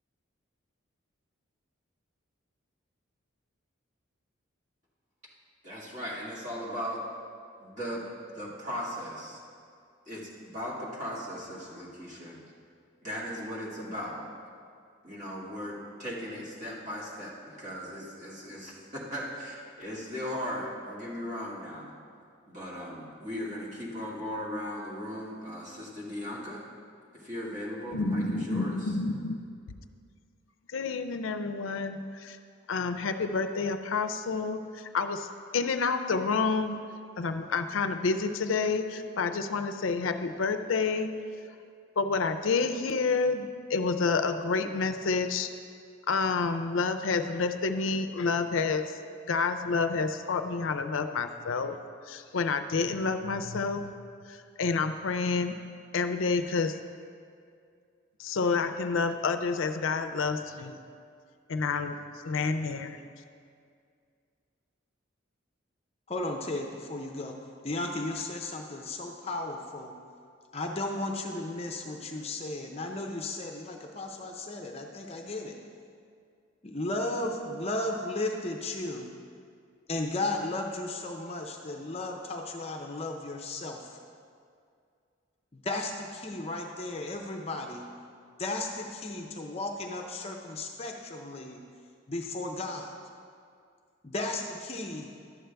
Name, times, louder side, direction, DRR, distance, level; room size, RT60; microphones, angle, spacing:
voice 1, 5.6-7.0 7.6-8.0 8.3-9.4 10.1-12.4 13.0-14.2 15.0-21.9 22.5-26.6 27.2-28.8, equal, 35° right, -6 dB, 1.8 m, -37 dB
voice 2, 27.9-29.4 30.7-32.4 32.7-35.3 35.5-36.8 37.2-41.1 42.0-45.5 46.1-49.0 49.3-51.8 52.1-53.9 54.3-55.6 55.9-56.8 58.2-60.8 61.5-62.0 62.2-63.0, left 4 dB, 80° left, 8 dB, 0.5 m, -29 dB
voice 3, 66.1-67.4 67.6-69.9 70.5-75.6 76.6-79.1 79.9-84.0 85.5-87.8 88.4-91.6 92.1-92.9 94.0-95.1, left 2 dB, 30° left, 2 dB, 0.5 m, -35 dB
12.0 x 7.8 x 3.4 m, 2.3 s
head